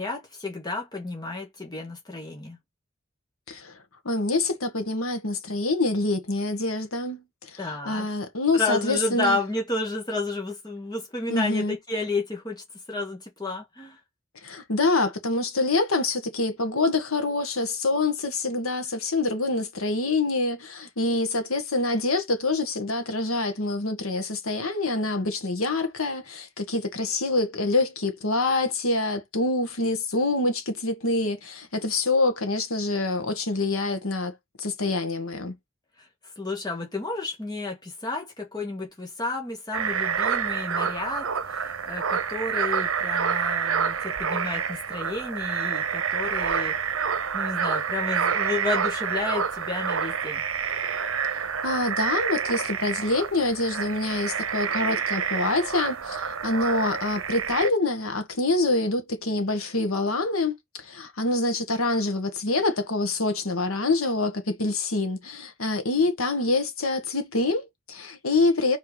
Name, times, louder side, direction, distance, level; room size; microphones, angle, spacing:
voice 1, 0.0-2.6 7.6-8.2 8.5-14.0 36.0-36.1 36.4-46.8 47.3-50.4, left 3 dB, 20° left, 1.8 m, -31 dB
voice 2, 3.5-3.8 4.0-9.4 11.3-11.8 14.4-34.3 34.6-35.5 51.3-68.8, left 2 dB, 90° left, 1.7 m, -26 dB
sound 1, 39.7-57.7, right 7 dB, 75° right, 0.8 m, -28 dB
4.6 x 4.5 x 5.0 m
head